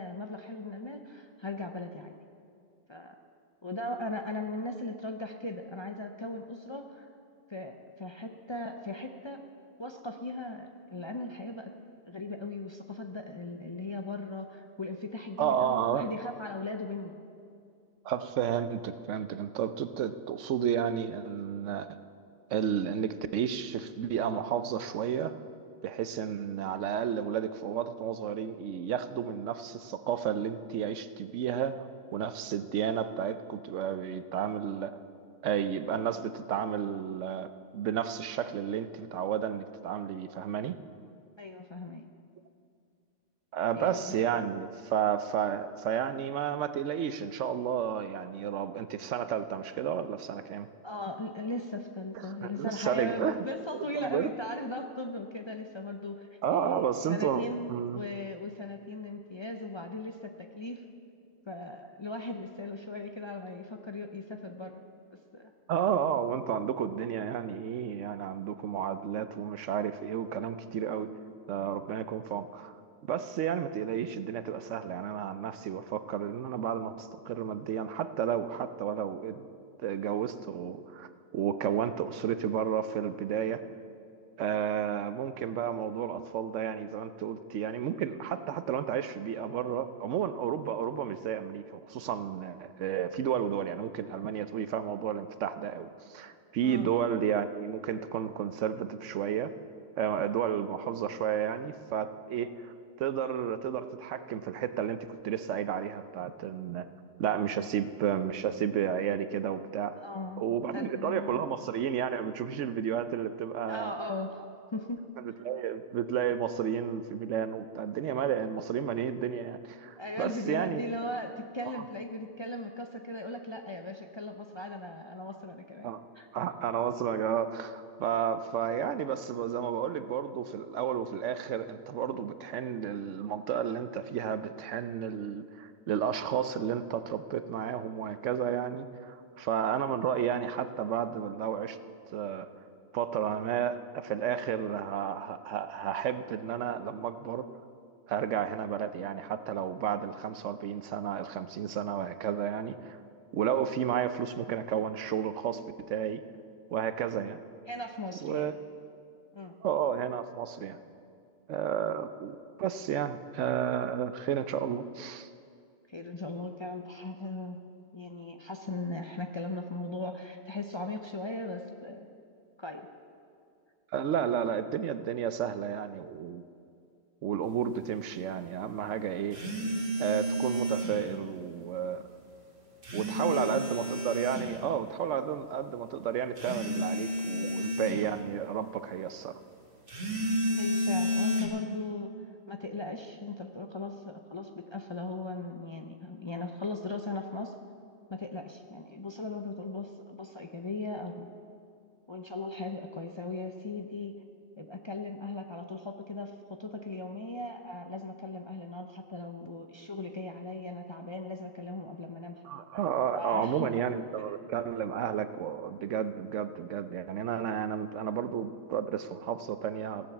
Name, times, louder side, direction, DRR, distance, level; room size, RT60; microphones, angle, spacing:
voice 1, 0.0-2.1 2.9-3.1 3.6-7.1 7.5-9.4 9.8-11.7 12.1-17.2 41.4-42.1 43.7-44.0 50.8-60.8 61.5-64.8 65.3-65.5 96.6-96.9 110.0-110.4 110.7-111.4 113.7-115.0 120.0-126.4 157.7-158.5 159.3-159.6 165.9-167.6 167.9-172.1 172.6-172.8 183.2-183.6 187.4-187.5 190.5-192.1 192.5-197.5 198.1-201.3 202.1-204.1 204.6-212.5 213.1-213.7, left 2 dB, 35° left, 4 dB, 0.4 m, -38 dB
voice 2, 15.4-16.1 18.0-22.0 22.5-25.4 25.8-35.0 35.4-40.8 43.5-50.7 52.1-53.5 53.9-54.3 56.4-57.4 57.7-58.0 65.7-71.1 71.5-72.7 73.0-79.5 79.8-83.6 84.4-99.6 100.0-106.9 107.2-110.0 110.4-113.9 115.2-120.8 121.7-121.8 125.8-126.0 126.3-141.8 142.1-142.5 142.9-147.5 148.1-153.0 153.3-155.6 155.9-156.2 156.7-157.4 158.2-158.5 159.6-160.8 161.5-165.3 173.9-176.4 177.2-179.4 180.0-182.0 182.9-189.4 212.5-220.1, right 9 dB, 90° right, 12 dB, 1.0 m, -32 dB
sound 1, 179.3-181.1 182.8-184.6 186.4-188.1 189.9-191.5, equal, 50° right, 1.6 m, -31 dB
16.5 x 7.1 x 7.0 m, 2.3 s
omnidirectional pair, 1.2 m